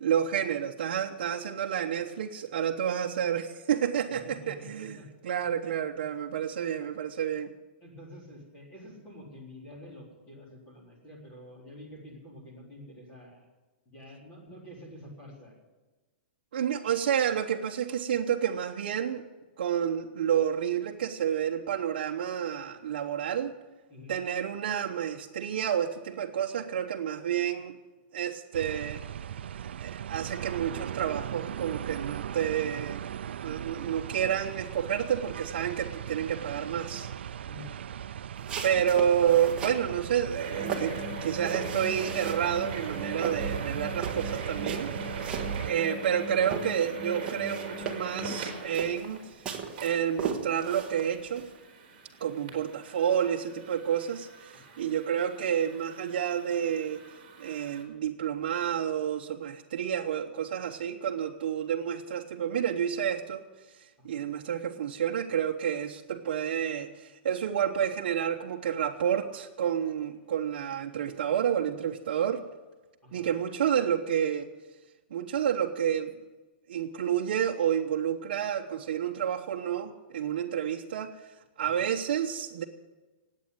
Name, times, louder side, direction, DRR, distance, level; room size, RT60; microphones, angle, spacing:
voice 1, 0.0-5.0 5.2-7.5 16.5-19.3 19.6-23.5 24.1-27.8 28.1-29.0 29.6-33.0 33.4-37.1 38.6-44.9 45.2-49.4 49.8-51.5 52.2-57.0 57.4-63.4 64.0-72.4 73.1-74.5 75.1-76.1 76.7-81.1 81.6-82.6, right 9 dB, 55° right, 0 dB, 1.0 m, -29 dB
voice 2, 4.1-5.1 5.6-5.7 6.6-6.8 7.8-13.5 13.8-15.6 23.9-24.2 37.3-37.7 45.5-45.7 52.4-52.6 54.5-54.8 64.0-64.2 73.0-73.3 81.6-81.8, left 1 dB, 20° left, -3 dB, 4.0 m, -48 dB
sound 1, 28.5-45.7, right 9 dB, 90° right, 0.4 m, -38 dB
sound 2, 38.4-39.9 40.3-42.6 42.9-46.2 46.4-51.6, right 6 dB, 15° right, 1.4 m, -38 dB
sound 3, 40.4-57.8, right 3 dB, 30° right, 3.6 m, -40 dB
19.5 x 8.5 x 7.8 m, 1.2 s
supercardioid pair, 180°, 6 cm